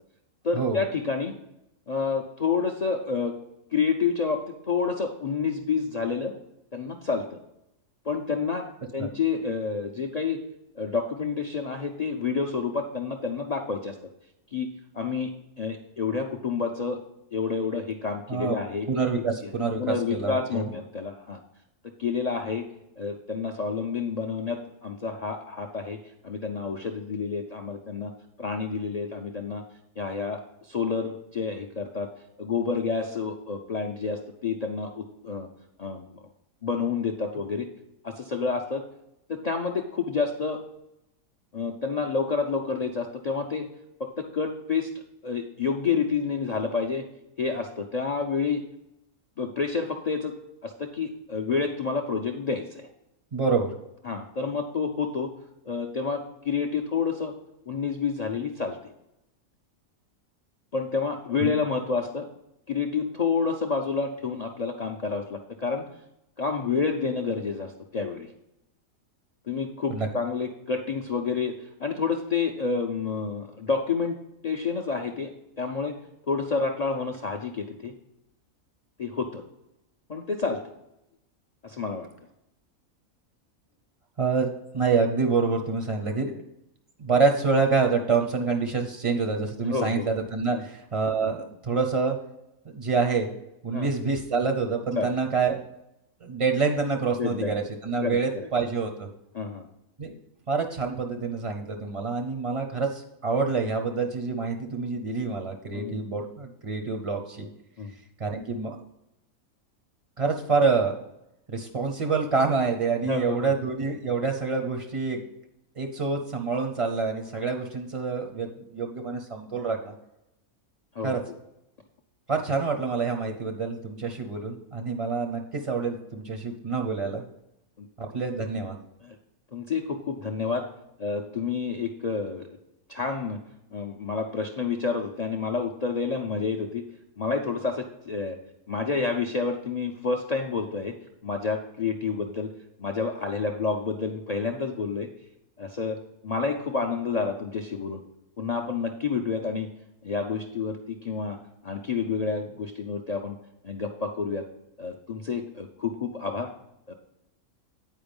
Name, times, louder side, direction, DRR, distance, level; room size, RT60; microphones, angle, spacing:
voice 1, 0.4-1.3 1.9-3.3 3.7-6.3 6.7-7.4 8.1-8.7 8.9-10.4 10.7-14.0 14.5-17.0 17.3-18.9 19.4-19.5 19.8-21.4 22.0-22.7 23.0-26.0 26.2-28.1 28.4-29.6 30.0-32.1 32.4-35.5 35.8-36.2 36.6-37.7 38.0-38.8 39.3-40.6 41.5-43.7 44.0-44.9 45.2-47.1 47.4-48.6 49.4-50.4 50.6-52.9 54.0-55.3 55.6-57.3 57.7-58.9 60.7-62.3 62.7-65.8 66.4-68.3 69.5-74.2 74.4-75.3 75.6-75.9 76.3-77.9 79.0-79.4 80.1-80.6 81.6-82.1 89.6-90.1 90.5-90.6 93.7-93.9 95.0-95.1 97.2-97.6 98.0-98.5 99.3-99.7 105.7-106.0 107.8-107.9 113.0-113.6 120.9-121.3 127.8-127.9 129.0-129.2 129.5-130.7 131.0-132.6 132.9-133.4 133.7-136.8 137.2-138.4 138.7-141.0 141.2-142.5 142.8-145.1 145.6-146.0 146.2-148.0 148.4-149.7 150.0-151.4 151.6-153.4 153.6-154.5 154.8-156.5 156.9-157.0, left 5 dB, 55° left, 4 dB, 0.4 m, -29 dB
voice 2, 18.9-20.7 53.3-53.7 61.4-61.5 69.9-70.1 84.2-86.4 87.0-92.2 92.7-93.3 93.6-95.6 96.2-99.1 100.0-100.1 100.5-107.5 108.2-108.8 110.2-111.0 111.5-115.2 115.8-119.9 121.0-121.2 122.3-127.2 128.0-128.8, right 4 dB, 35° right, 4 dB, 0.5 m, -27 dB
9.3 x 4.8 x 5.2 m, 0.86 s
omnidirectional pair, 1.4 m